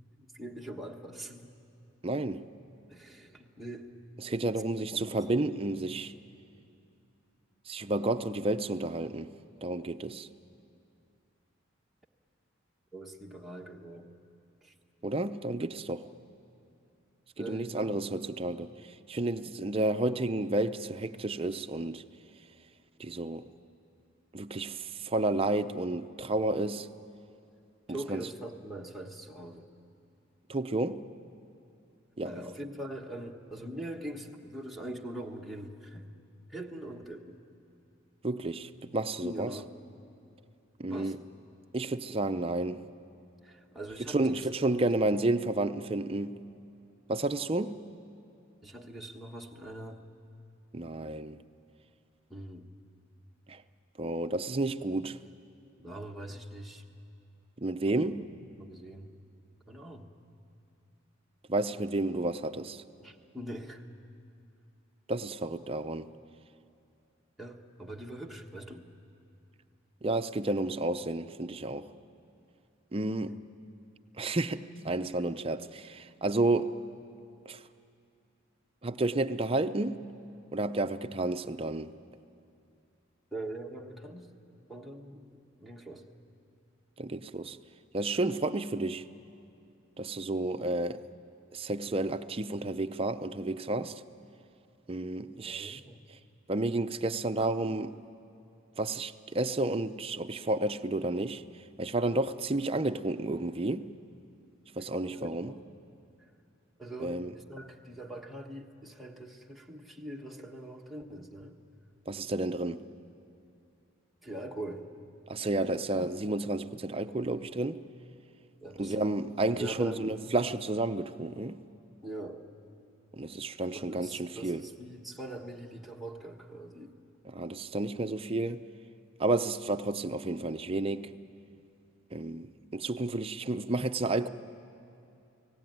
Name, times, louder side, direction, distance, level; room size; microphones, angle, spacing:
voice 1, 0.0-1.5 2.9-4.0 4.8-5.5 12.9-14.1 14.6-14.7 17.4-18.2 27.9-29.7 32.2-36.1 36.5-37.4 39.2-39.7 40.8-41.2 43.4-44.4 48.6-50.0 52.3-52.7 55.8-56.8 57.9-58.3 58.6-59.1 59.7-60.1 63.0-63.8 67.4-68.8 73.3-73.4 83.3-84.3 84.7-86.1 95.4-96.0 105.1-105.6 106.2-106.3 106.8-111.6 114.2-114.8 118.6-119.1 119.5-120.2 122.0-122.4 123.7-127.0, right 1 dB, ahead, 1.3 m, -43 dB
voice 2, 2.0-2.4 4.2-6.1 7.7-9.3 9.6-10.3 15.0-16.0 17.4-22.0 23.0-23.4 24.3-26.9 27.9-28.3 30.5-31.0 32.2-32.4 38.2-39.5 40.8-41.2 41.7-42.8 44.1-46.4 47.1-47.8 50.7-51.4 53.5-53.6 54.0-55.2 57.6-58.3 61.5-62.8 65.1-66.1 70.0-71.9 72.9-73.4 74.2-76.7 77.5-77.6 78.8-80.0 80.5-81.9 87.0-87.6 87.9-89.0 90.0-91.0 91.5-94.0 94.9-95.8 96.5-97.9 98.8-101.4 101.8-103.9 104.8-105.5 107.0-107.3 112.1-112.8 115.3-117.8 118.8-121.6 123.1-124.6 127.2-128.6 129.2-131.1 132.1-134.3, right 2 dB, 30° right, 0.6 m, -31 dB
29.5 x 18.0 x 9.3 m
head